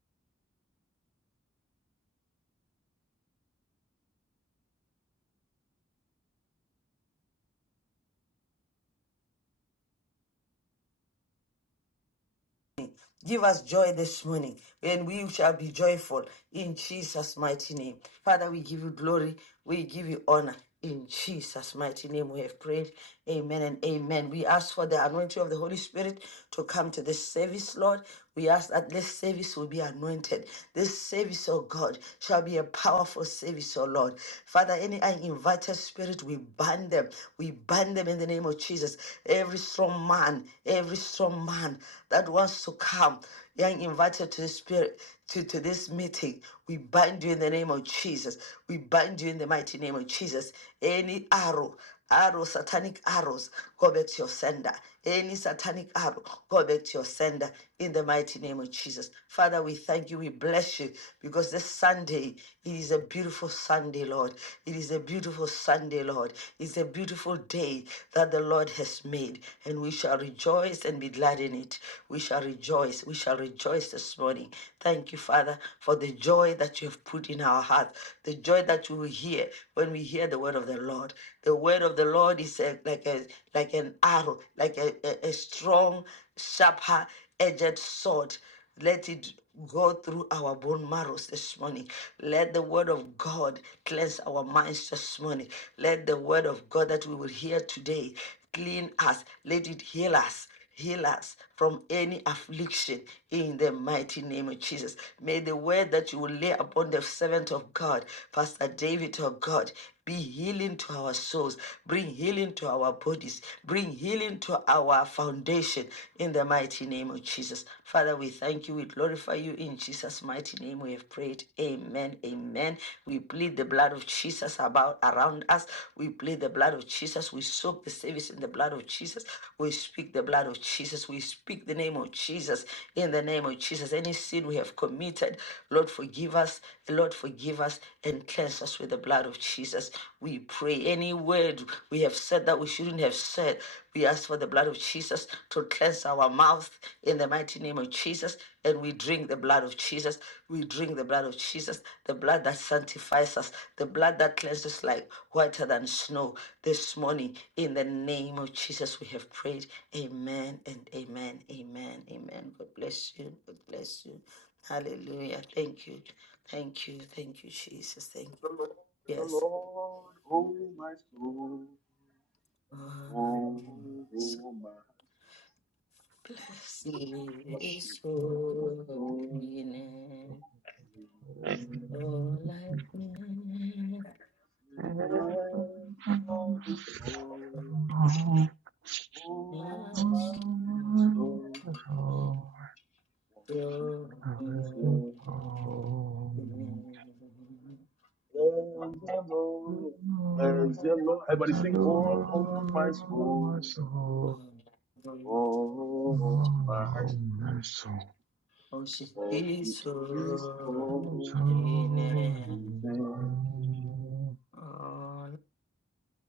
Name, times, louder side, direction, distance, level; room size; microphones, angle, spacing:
voice 1, 13.2-14.6 14.8-18.0 18.2-20.6 20.8-100.5 100.8-166.0 166.5-168.7 169.1-169.3 172.7-173.9 174.2-174.3 176.3-180.4 181.9-184.1 188.1-188.2 189.5-190.3 190.7-190.9 191.7-191.8 192.1-192.4 193.5-195.7 196.3-197.8 200.4-200.9 204.3-204.6 205.0-205.4 208.7-210.9 211.5-212.6 214.6-215.4, left 2 dB, 35° left, 0.9 m, -30 dB
voice 2, 169.2-171.7 173.1-174.8 177.5-178.0 178.6-178.7 178.9-179.5 181.0-181.1 181.5-182.0 184.7-185.9 186.3-187.8 189.2-190.4 191.1-191.6 193.8-193.9 194.4-195.1 198.3-199.9 200.4-203.7 205.2-207.1 209.2-209.7 210.1-211.4 212.5-213.4, right 1 dB, 5° left, 0.5 m, -34 dB
voice 3, 178.2-178.7 179.3-179.4 181.3-181.6 181.9-182.8 184.8-187.0 187.5-188.5 188.9-189.2 189.9-192.7 194.2-196.8 199.7-200.7 201.3-204.4 206.1-208.0 210.9-214.4, right 6 dB, 60° right, 0.4 m, -31 dB
18.0 x 6.1 x 2.3 m
head